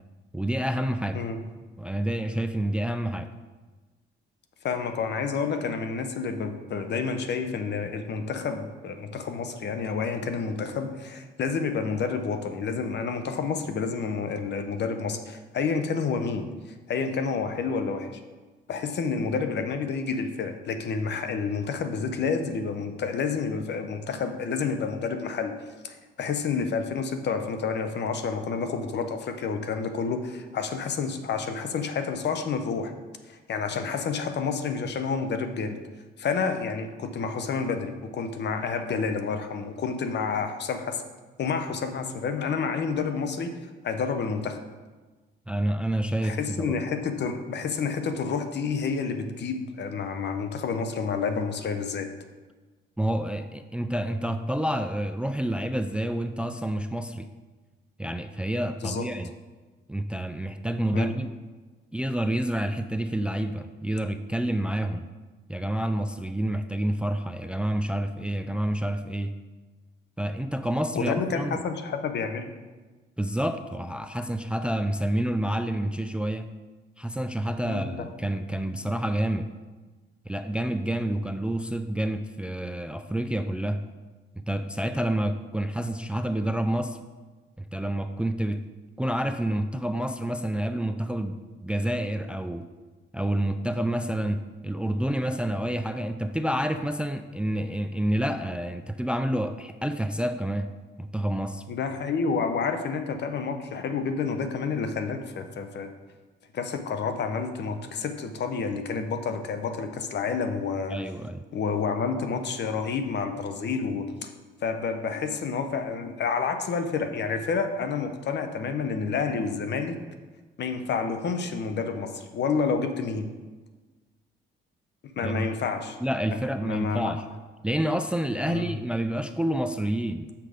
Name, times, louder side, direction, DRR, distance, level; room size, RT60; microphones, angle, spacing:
voice 1, 0.3-1.2 1.8-3.3 45.5-46.7 53.0-57.3 58.0-59.3 59.9-61.4 61.9-65.1 65.5-69.4 70.2-71.6 73.2-76.5 77.0-79.5 80.3-83.8 84.4-87.0 87.7-88.7 89.0-92.7 93.1-100.7 101.0-101.6 110.9-111.4 125.2-125.5 126.0-127.2 127.6-130.3, right 1 dB, 5° right, 9 dB, 0.4 m, -28 dB
voice 2, 4.6-16.4 16.9-18.1 18.7-25.5 25.8-32.9 33.3-35.8 36.2-41.0 41.4-43.5 43.8-44.6 46.2-52.1 58.8-59.0 60.9-61.1 70.9-72.5 77.6-78.1 101.7-105.9 106.5-111.0 111.5-114.3 114.6-120.0 120.6-123.3 125.2-126.0 126.6-127.2 128.5-128.8, left 5 dB, 60° left, 7 dB, 0.9 m, -29 dB
6.4 x 6.0 x 4.9 m, 1.3 s
cardioid pair, 90°, 20 cm